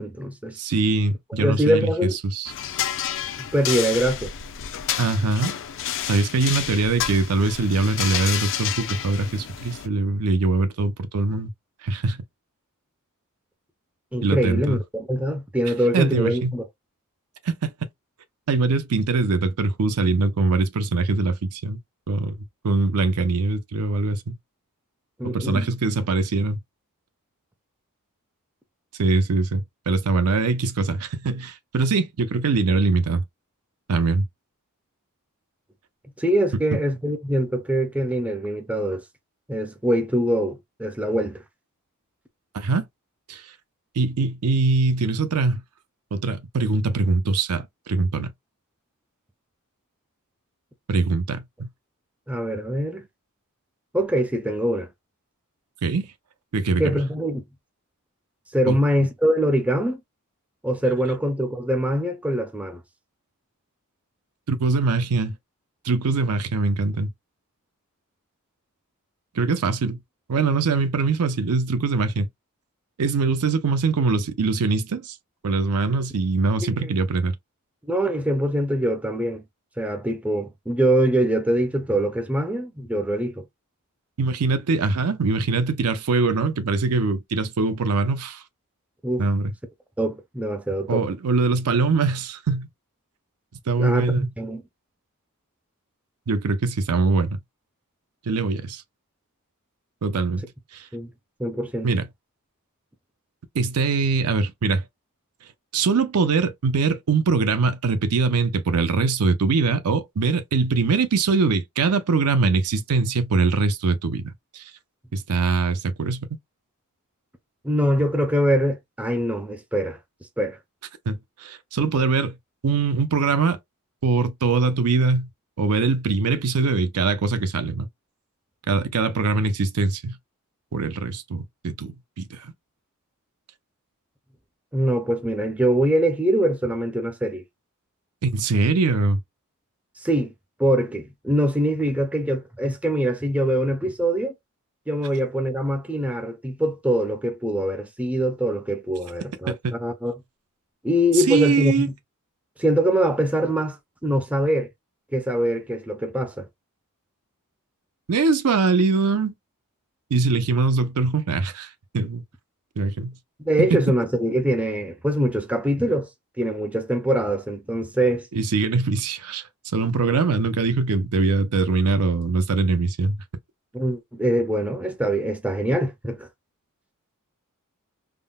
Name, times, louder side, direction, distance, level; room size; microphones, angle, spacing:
voice 1, 0.0-0.6 1.4-2.2 3.5-4.3 14.1-16.6 25.2-25.7 36.2-39.0 39.5-41.4 52.3-53.1 53.9-54.9 56.8-57.4 58.5-60.0 60.6-62.8 76.6-76.7 77.9-79.4 79.8-83.4 89.0-89.2 90.0-91.0 93.8-94.6 100.9-101.1 101.4-101.9 117.6-120.0 120.4-120.6 134.7-137.4 140.0-140.3 140.6-144.3 144.9-149.5 149.8-150.1 150.8-151.9 152.6-153.8 154.0-154.7 155.1-156.5 163.4-166.1 166.4-168.3 173.7-176.3, right 1 dB, 5° right, 0.4 m, -23 dB
voice 2, 0.6-1.9 2.2-2.5 5.0-5.6 6.1-11.5 11.8-12.2 14.2-14.8 15.9-16.5 17.4-17.7 18.5-21.8 22.1-22.4 22.6-24.4 25.2-26.6 29.0-33.2 33.9-34.3 42.5-42.9 43.3-43.4 44.0-45.6 46.1-48.3 50.9-51.7 55.8-56.1 56.5-56.8 58.7-58.8 64.5-65.4 65.8-67.1 69.3-70.0 70.3-72.3 73.0-75.2 75.4-77.3 84.2-88.4 89.2-89.5 90.9-92.7 93.7-94.3 96.3-97.4 98.3-98.8 100.0-100.4 100.7-100.9 101.8-102.0 103.5-104.8 105.7-114.6 115.1-116.3 121.1-122.4 122.6-123.6 124.0-125.3 125.6-127.9 128.7-130.2 130.7-132.5 138.2-139.2 149.5-149.7 151.1-151.9 158.1-159.3 160.1-162.2 162.8-163.2 163.6-163.8 168.3-173.2, right 4 dB, 80° right, 0.5 m, -22 dB
sound 1, 2.4-9.9, left 10 dB, 60° left, 0.5 m, -30 dB
3.6 x 2.1 x 2.3 m
head